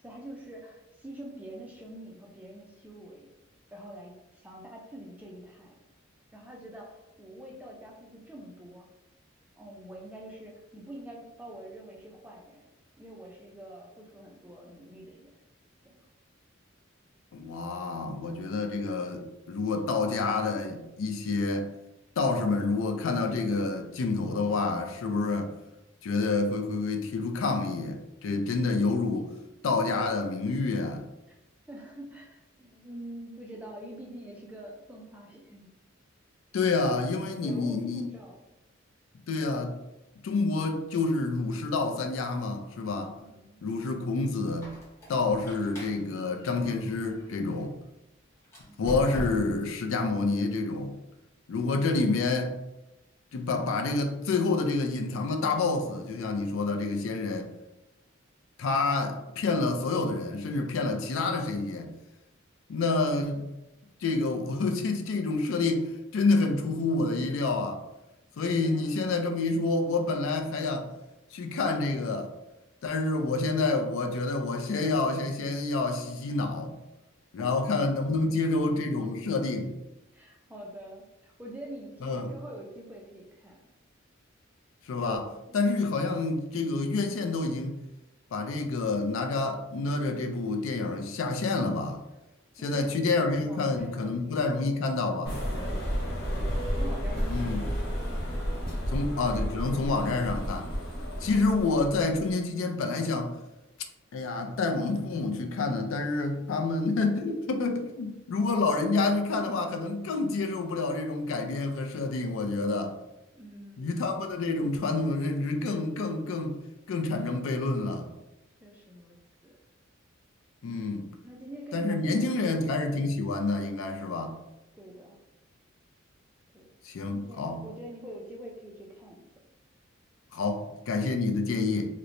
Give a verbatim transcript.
所以他就是牺牲别人的生命和别人的修为，然后来强大自己这一派。然后他觉得我为道家付出这么多，哦，我应该就是你不应该把我认为是个坏人，因为我是一个付出很多努力的人。哇，我觉得这个如果道家的一些道士们如果看到这个镜头的话，是不是觉得会会会提出抗议？这真的有辱道家的名誉啊！嗯，不知道，因为毕竟也是个送葬人。对呀，因为你有你你，对呀，中国就是儒释道三家嘛，是吧？儒是孔子，道是这个张天师这种，佛是释迦牟尼这种。如果这里面就把把这个最后的这个隐藏的大 boss，就像你说的这个仙人，他骗了所有的人，甚至骗了其他的神仙，那这个我这这种设定真的很出乎我的意料啊！所以你现在这么一说，我本来还想去看这个，但是我现在我觉得我先要先先要洗洗脑，然后看看能不能接受这种设定。好的，我觉得你之嗯。后有机会可以看。是吧？但是好像这个院线都已经把这个哪吒哪吒这部电影儿下线了吧？现在去电影院哦，看可能不太容易看到吧？从网站上看。嗯，从啊对，只能从网站上看。其实我在春节期间本来想，哎呀，带我们父母去看的，但是他们如果老人家去看的话，可能更接受不了这种改编和设定，我觉得。嗯，与他们的这种传统的认知更更更更产生悖论了。确实如此。嗯，那今天跟你但是年轻人还是挺喜欢的，应该是吧？对的，对，行，我我觉好，得你会有机会可以去看一下。好，感谢你的建议。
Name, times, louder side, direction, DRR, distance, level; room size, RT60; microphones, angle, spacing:
voice 1, 0.0-3.3 3.7-5.8 6.3-8.9 9.6-12.6 13.0-15.3 15.8-16.1 31.3-31.4 31.7-35.7 37.4-38.4 43.2-43.7 48.7-49.0 68.5-69.0 77.4-77.6 80.1-83.6 85.2-85.6 92.6-94.6 95.6-95.9 96.8-97.8 98.6-99.0 101.4-101.6 113.3-114.0 118.6-119.2 119.4-119.6 120.7-122.8 124.7-125.2 126.5-126.7 127.1-129.2, right 1 dB, 10° right, -1 dB, 0.3 m, -46 dB
voice 2, 17.3-21.6 22.2-25.5 26.0-29.3 29.6-31.0 36.5-38.0 39.3-39.8 40.2-43.2 43.6-44.8 45.1-47.8 48.8-50.9 51.5-52.6 53.3-57.5 58.6-61.9 62.7-63.5 64.0-67.8 68.4-70.9 71.3-72.3 72.8-76.7 77.3-79.8 82.0-82.3 84.8-87.8 88.3-92.0 92.6-95.4 97.3-97.7 98.9-100.7 101.2-103.3 104.1-113.0 113.8-116.6 116.9-118.1 120.6-121.1 121.7-124.4 126.8-127.7 130.3-131.9, left 3 dB, 75° left, 5 dB, 0.4 m, -28 dB
Squeak, 44.5-47.6 48.4-49.7, equal, 15° left, 0.8 m, -41 dB
sound 1, 95.3-102.2, equal, 50° left, 1.0 m, -32 dB
2.9 x 2.1 x 2.5 m, 0.95 s
head